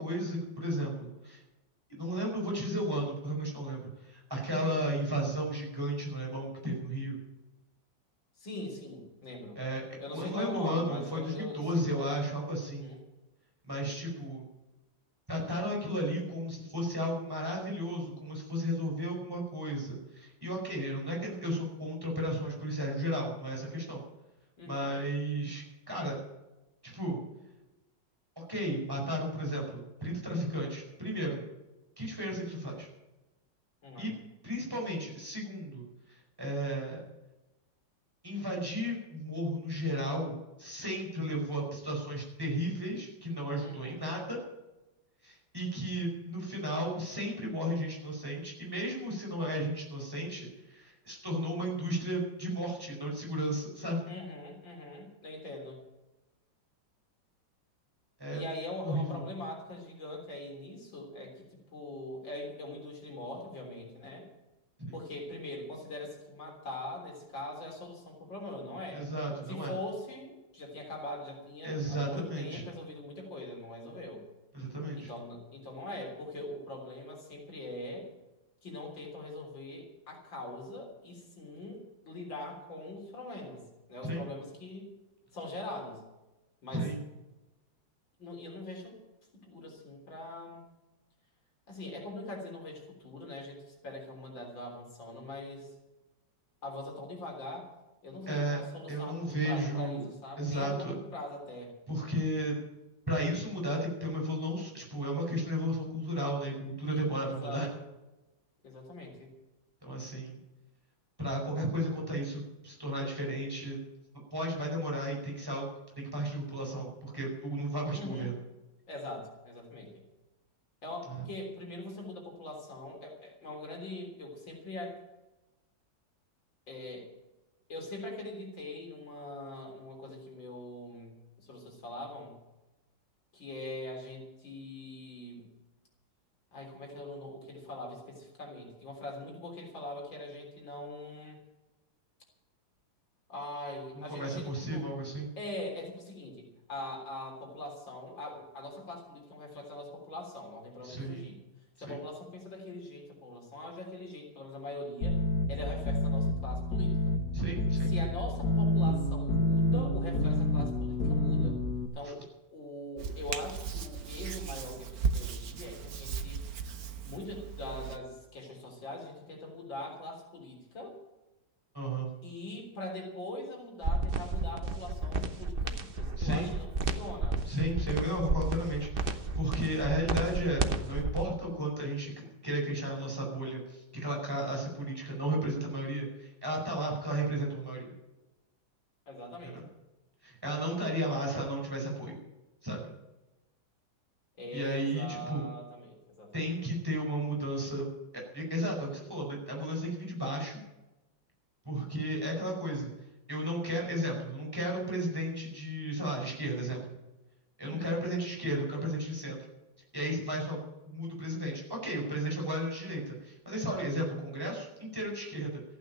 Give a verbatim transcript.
coisa, por exemplo, não lembro, vou te dizer o ano, realmente não lembro, aquela invasão gigante no alemão que teve no Rio. Sim, sim, lembro. É, eu não, não lembro o ano, foi em dois mil e doze, eu acho, algo assim. Uhum. Mas, tipo, trataram aquilo ali como se fosse algo maravilhoso, como se fosse resolver alguma coisa. E ok, não é que eu sou contra operações policiais no geral, não é essa a questão. Uhum. Mas, cara, tipo, ok, mataram, por exemplo, trinta traficantes. Primeiro, que diferença que isso faz? Uhum. E, principalmente, segundo, é, invadir o morro no geral sempre levou a situações terríveis, que não ajudou em nada, e que, no final, sempre morre gente inocente, e mesmo se não é gente inocente, se tornou uma indústria de morte, não de segurança, sabe? Uhum, uhum, eu entendo. É, e aí é uma, uma problemática gigante aí nisso, é que, tipo, é, é uma indústria de morte, obviamente, né? Porque, primeiro, considera-se que matar, nesse caso, é a solução para o problema, não é? Exato, se não fosse, é. já tinha acabado, já tinha, Exatamente. tinha resolvido muita coisa, não resolveu. Exatamente. Então, então não é, porque o problema sempre é que não tentam resolver a causa e sim lidar com os problemas, né? Os sim. problemas que são gerados. Mas não, eu não vejo futuro assim para... Assim, é complicado dizer não vejo futuro, né? A gente espera que a humanidade vá avançando, mas a voz é tão devagar, eu não vejo é, uma solução eu não vejo pra isso, sabe? Exato. Nem a prazo até. Porque para isso mudar tem que ter uma evolução, tipo, é uma questão de evolução cultural, né? Cultura demora para mudar. Exatamente. Então, assim, para qualquer coisa quanto a isso se tornar diferente, pode, vai demorar e tem que ser algo que tem que partir da população, porque não vai partir do uhum. governo. Exato, exatamente. É óbvio, porque primeiro você muda a população, é, é um grande, eu sempre é, eu sempre acreditei numa, numa coisa que meus professores falavam, que é a gente, ai, como é que era o que ele falava especificamente? Tem uma frase muito boa que ele falava que era a gente não, ai, não começa por cima, algo assim? É, é tipo o seguinte, a, a população, a, a nossa classe política é um reflexo da nossa população, não tem pra onde fugir. Se Sim. a população pensa daquele jeito, a população age daquele jeito, pelo menos a maioria, ela é o reflexo da nossa classe política. Sim, sim. Se a nossa população muda, o reflexo da classe política muda. Então, o, eu acho que o erro maior que a gente tem hoje é que a gente, muitas das questões sociais, a gente tenta mudar a classe política uhum. e para depois mudar, tentar mudar a população política. Sim. Não funciona. Sim, sim, eu concordo plenamente. Porque a realidade é, não importa o quanto a gente queira acreditar na nossa bolha, que aquela classe política não representa a maioria, ela está lá porque ela representa a maioria. Exatamente. Ela não estaria lá se ela não tivesse apoio, sabe? É, e aí, exatamente, tipo, exatamente. tem que ter uma mudança. É, exato, é o que você falou, a mudança tem que vir de baixo, porque é aquela coisa. Eu não quero, exemplo, eu não quero um presidente de, sei lá, de esquerda, exemplo. Eu não quero presidente de esquerda, eu quero presidente de centro. E aí vai só muda o presidente. Ok, o presidente agora é de direita. Mas aí, sabe, exemplo, o Congresso inteiro de esquerda.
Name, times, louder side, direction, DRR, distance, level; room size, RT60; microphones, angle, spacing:
voice 1, 0.0-1.4 1.9-7.2 9.5-9.8 10.1-12.9 13.6-14.4 15.3-24.0 24.7-26.2 26.8-27.2 28.4-31.4 32.0-32.9 34.0-34.1 34.4-37.0 38.2-44.4 45.2-54.1 58.2-58.4 58.8-59.2 64.8-65.0 68.9-69.7 71.6-72.6 74.5-75.1 84.0-84.2 86.7-87.0 98.3-98.6 98.9-100.0 100.4-100.9 101.9-102.5 103.1-107.7 109.8-110.4 111.2-113.8 114.3-118.3 121.1-121.2 144.1-145.3 150.8-151.3 151.8-152.0 157.3-157.9 171.7-172.1 176.2-176.5 177.4-187.9 189.4-189.6 190.2-192.2 192.6-192.8 194.5-195.4 196.3-197.9 198.1-200.6 201.6-202.9 203.3-206.8 207.6-209.4 209.9-210.6 210.9-215.6, right 1 dB, 10° right, -1 dB, 5.1 m, -34 dB
voice 2, 4.5-4.9 8.4-9.6 10.0-12.2 12.6-13.0 24.6-25.0 33.8-34.1 43.6-44.0 54.1-55.8 58.3-61.4 61.7-64.3 64.9-69.0 69.5-74.2 74.9-78.1 78.6-84.9 85.3-86.0 86.6-86.9 88.2-89.0 89.4-90.6 91.7-95.7 96.6-97.7 98.0-101.7 106.9-107.8 108.6-109.3 117.9-118.3 118.9-119.9 120.8-125.0 126.7-127.1 127.7-132.4 133.3-135.5 136.5-141.4 143.3-144.9 145.4-151.4 151.8-155.2 155.5-157.1 157.9-161.6 161.9-162.2 162.5-166.4 167.0-171.0 172.2-177.4 189.1-189.7 190.5-190.9 194.4-196.5 207.6-208.0, left 1 dB, 80° left, 1 dB, 4.4 m, -42 dB
sound 1, 155.0-161.9, left 1 dB, 55° left, 2.1 m, -28 dB
Hands, 163.0-168.0, right 5 dB, 55° right, 1.4 m, -36 dB
sound 2, 173.8-181.2, right 3 dB, 35° right, 1.0 m, -31 dB
15.0 x 9.2 x 8.9 m, 1.0 s
omnidirectional pair, 2.1 m